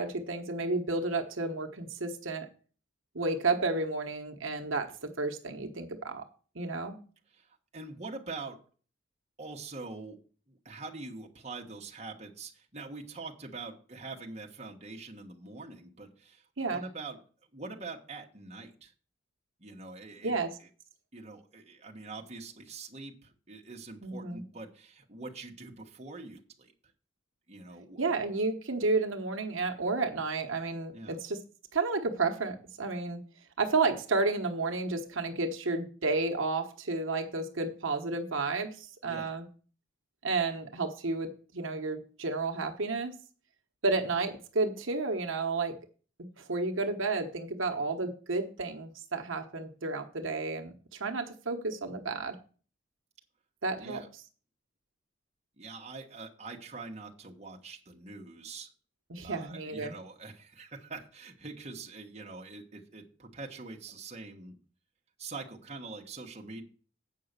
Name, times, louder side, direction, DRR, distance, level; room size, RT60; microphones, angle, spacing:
voice 1, 0.0-2.5 3.1-6.2 6.5-7.0 16.6-16.8 20.2-20.5 24.0-24.4 28.0-31.4 31.7-33.2 33.6-39.4 40.2-43.1 43.8-45.7 46.4-52.3 53.6-54.0 59.1-59.9, right 3 dB, 75° right, 4 dB, 1.2 m, -31 dB
voice 2, 7.3-8.6 9.4-10.2 10.5-17.2 17.5-18.9 19.6-20.7 21.1-26.7 27.5-28.1 30.9-31.2 39.1-39.4 53.8-54.1 55.6-58.7 59.2-64.6 65.2-66.6, right 3 dB, 35° right, 0 dB, 1.4 m, -44 dB
8.5 x 5.6 x 6.7 m, 0.39 s
head